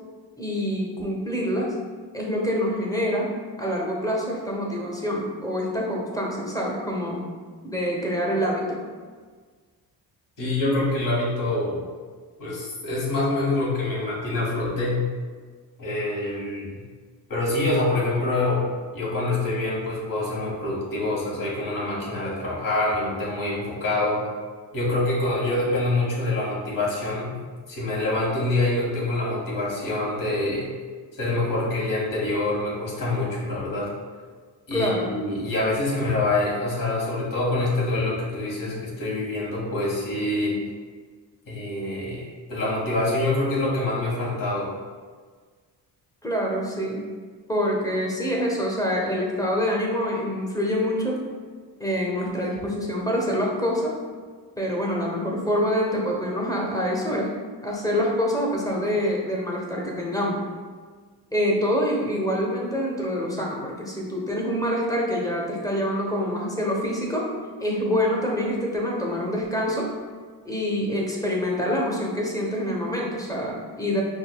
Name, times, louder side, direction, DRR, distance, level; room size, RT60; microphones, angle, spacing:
voice 1, 0.4-1.7 2.1-7.3 7.6-8.8 34.7-35.1 46.2-47.1 47.5-51.2 51.8-53.9 54.6-57.3 57.6-60.4 61.3-67.3 67.6-69.9 70.4-74.0, equal, 10° left, -3 dB, 0.9 m, -26 dB
voice 2, 10.4-11.8 12.4-15.1 15.8-16.7 17.3-18.7 18.9-24.2 24.7-27.3 27.7-30.7 31.1-33.9 34.7-40.6 41.5-44.7, left 2 dB, 50° left, -6 dB, 1.5 m, -25 dB
5.4 x 2.1 x 2.2 m, 1.5 s
cardioid pair, 70°, 43 cm